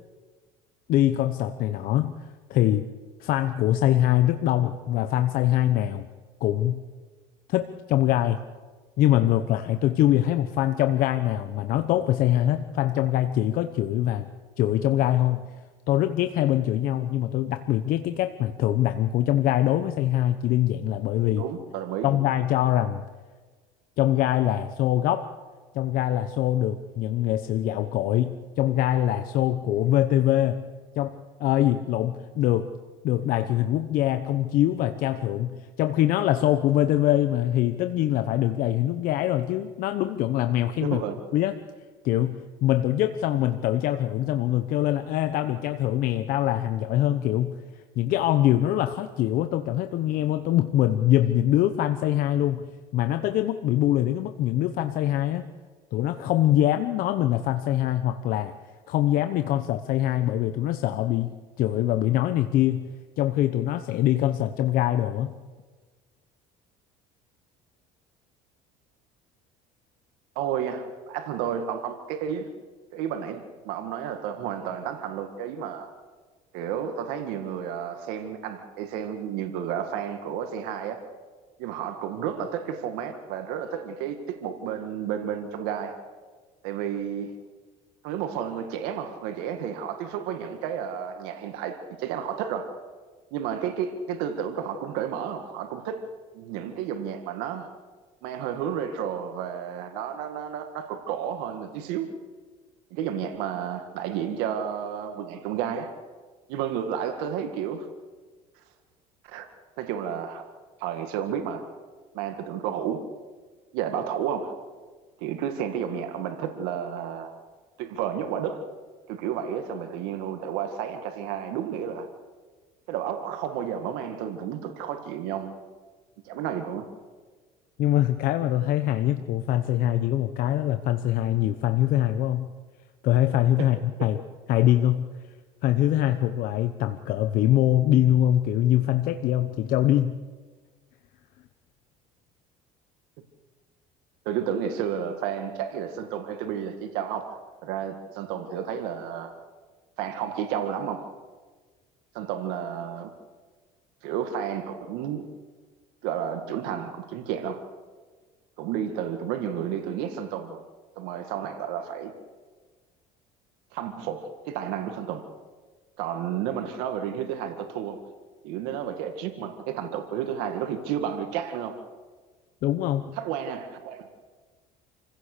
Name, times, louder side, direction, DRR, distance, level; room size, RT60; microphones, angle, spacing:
voice 1, 0.9-2.1 2.5-2.8 3.2-6.1 6.4-6.8 7.5-8.4 9.0-14.3 14.6-15.4 15.9-21.4 22.0-23.0 24.0-25.3 25.7-30.6 31.0-31.1 31.4-32.7 33.0-41.0 41.3-41.5 42.0-47.6 48.0-55.4 55.9-58.5 58.9-62.9 63.2-65.3 127.8-132.5 133.0-134.2 134.5-135.1 135.6-140.2 172.6-173.1, left 12 dB, 65° left, 9 dB, 1.0 m, -23 dB
voice 2, 21.4-22.1 40.8-41.2 70.4-72.5 72.9-75.9 76.5-81.0 81.6-86.0 86.6-87.3 88.0-92.7 93.3-96.1 96.3-97.7 98.2-102.1 102.9-105.9 106.5-107.9 109.2-109.5 109.8-110.5 110.8-111.7 112.1-113.0 113.7-114.6 115.2-117.3 117.8-118.7 119.1-122.1 122.9-125.5 126.3-126.9 133.6-133.7 134.0-134.1 144.3-147.4 147.6-149.3 150.0-151.1 152.1-153.1 154.0-155.3 156.0-157.6 158.6-160.6 161.0-162.1 163.7-165.3 166.0-168.0 168.4-171.8 173.1-174.1, right 9 dB, 80° right, 7 dB, 2.0 m, -31 dB
28.0 x 16.0 x 6.8 m, 1.4 s
supercardioid pair, 105°, 16 cm